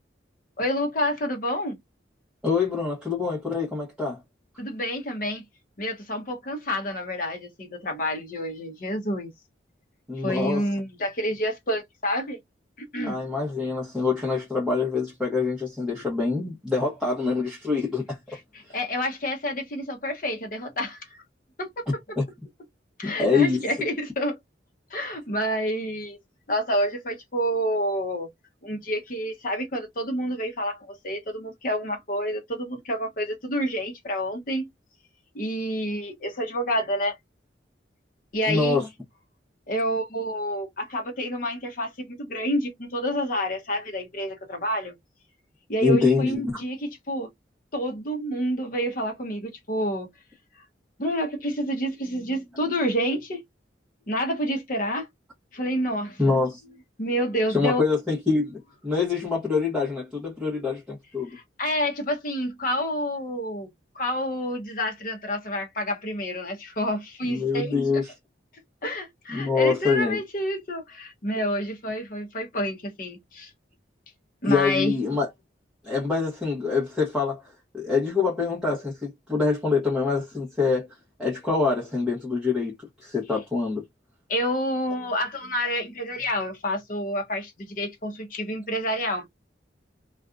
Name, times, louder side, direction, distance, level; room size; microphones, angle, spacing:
voice 1, 0.6-1.8 4.6-5.4 5.8-9.3 10.2-12.4 12.8-13.2 18.5-21.2 21.6-21.8 23.0-24.4 24.9-26.2 26.5-28.3 28.6-34.7 35.3-37.2 38.3-38.8 39.7-44.9 45.7-47.3 47.7-50.1 51.0-53.4 54.1-55.1 55.5-56.4 57.0-57.8 61.3-63.7 63.9-68.0 68.8-73.5 74.4-74.9 84.3-89.3, equal, 50° left, 0.8 m, -28 dB
voice 2, 2.4-4.2 10.1-10.6 13.0-18.2 18.6-18.8 22.2-22.3 23.0-23.6 38.5-38.9 45.8-46.6 56.2-56.6 57.5-61.3 67.2-68.1 69.3-70.2 74.4-75.3 75.8-80.9 81.2-82.7 83.0-83.8, left 4 dB, 5° right, 0.9 m, -25 dB
2.6 x 2.3 x 2.4 m
head